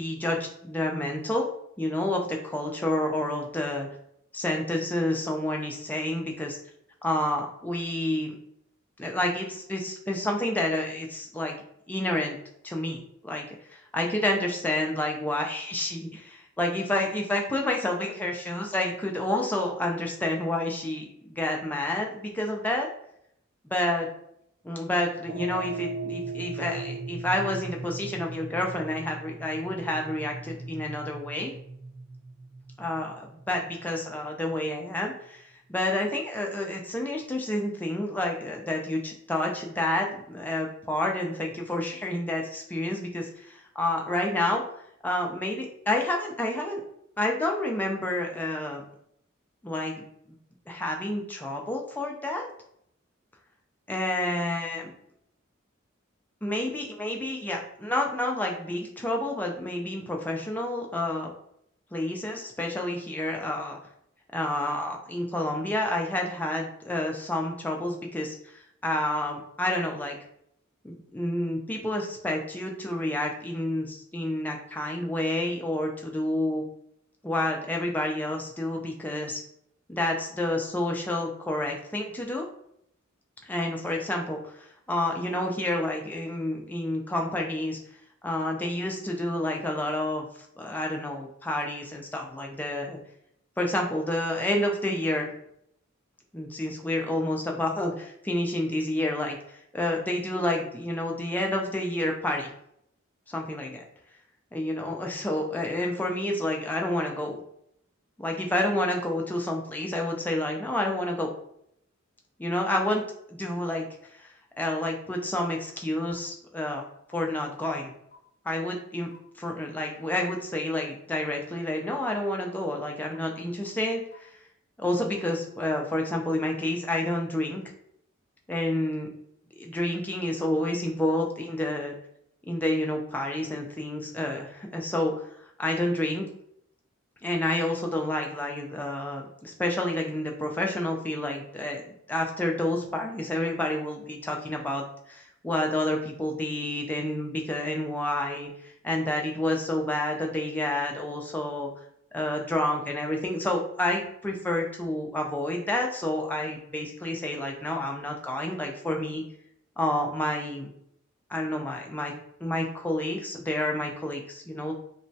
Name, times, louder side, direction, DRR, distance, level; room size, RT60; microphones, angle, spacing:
voice 1, 0.0-1.5 1.8-3.9 4.3-6.6 7.0-8.3 9.0-11.6 11.9-12.4 12.6-13.5 13.7-22.9 23.6-24.1 24.6-31.5 32.8-44.6 45.0-46.8 47.2-48.8 49.6-50.0 50.7-52.5 53.9-54.9 56.4-61.3 61.9-63.8 64.3-70.2 70.8-76.6 77.2-79.4 79.9-82.5 83.5-87.8 88.2-90.3 90.6-93.0 93.6-95.3 96.3-102.5 103.3-103.8 104.5-107.4 108.2-111.3 112.4-113.0 113.3-113.9 114.1-116.8 117.1-117.9 118.5-119.1 119.4-124.3 124.8-127.6 128.5-129.1 129.6-132.0 132.5-135.1 135.6-136.2 137.2-151.7 152.1-159.2 159.8-160.7 161.3-162.1 162.4-164.7, left 1 dB, 10° left, 0 dB, 0.3 m, -29 dB
sound 1, 25.3-33.7, right 3 dB, 65° right, 0.4 m, -38 dB
sound 2, 116.1-116.2 117.1-117.2 118.1-118.2 119.1-119.2 120.1-120.2 121.1-121.2 122.1-122.2 123.1-123.2 124.1-124.2 125.1-125.2, left 2 dB, 35° left, 0.7 m, -52 dB
2.9 x 2.2 x 2.7 m, 0.75 s
head